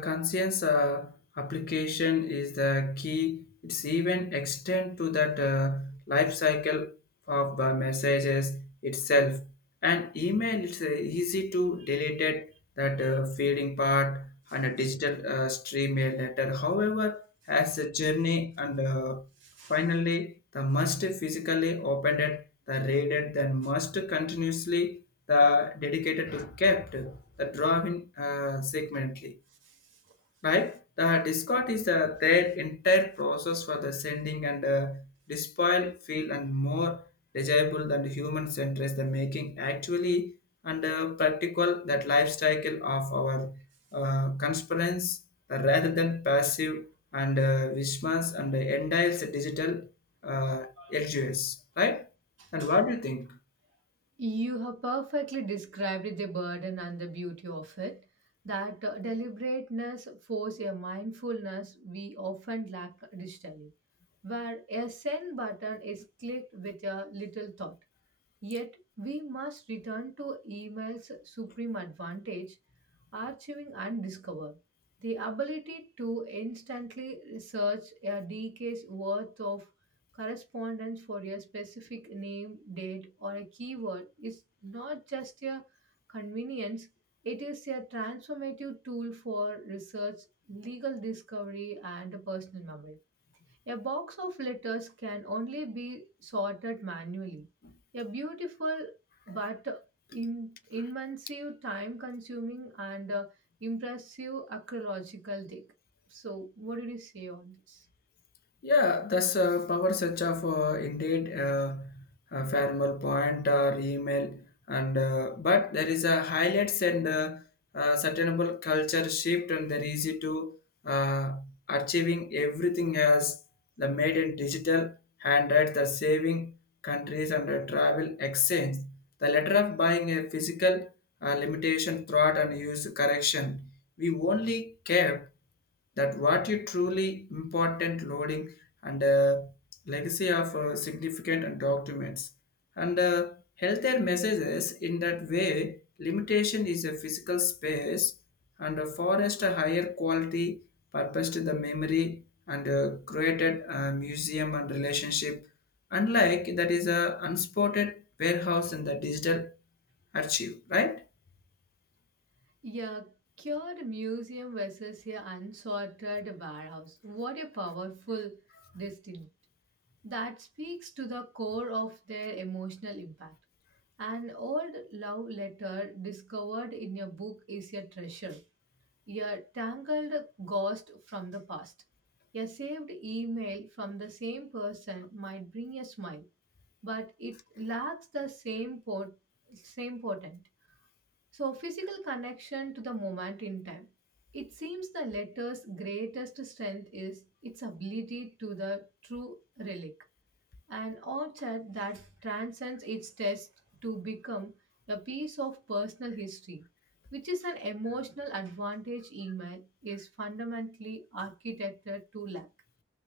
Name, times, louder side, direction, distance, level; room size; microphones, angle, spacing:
voice 1, 0.0-6.9 7.3-9.5 9.8-12.5 12.8-17.2 17.5-19.3 19.7-25.0 25.3-29.4 30.4-37.1 37.3-40.3 40.6-43.6 43.9-45.2 45.5-46.9 47.1-49.9 50.2-52.1 52.5-53.4 99.3-99.4 108.6-112.1 112.3-117.4 117.7-120.6 120.8-123.4 123.8-124.9 125.2-126.6 126.8-130.9 131.2-135.3 136.0-138.6 138.8-139.5 139.9-142.3 142.8-148.1 148.6-150.6 150.9-155.5 155.9-159.5 160.1-161.0, left 3 dB, 50° left, 0.7 m, -28 dB
voice 2, 52.4-52.7 54.2-58.0 58.4-63.7 64.2-67.7 68.4-68.7 69.0-72.5 73.1-74.6 75.0-79.7 80.2-85.6 86.1-86.9 87.2-93.0 93.7-97.5 97.9-98.9 99.3-99.8 100.1-103.3 103.6-105.7 106.1-107.8 162.6-163.1 163.4-168.4 168.7-169.3 170.0-173.3 174.0-178.4 179.1-181.7 182.3-186.3 186.8-189.2 189.5-190.4 191.3-193.9 194.3-199.9 200.7-203.5 203.8-204.5 204.9-206.7 207.1-212.5, right 1 dB, 75° right, 1.4 m, -37 dB
3.3 x 3.2 x 2.9 m
head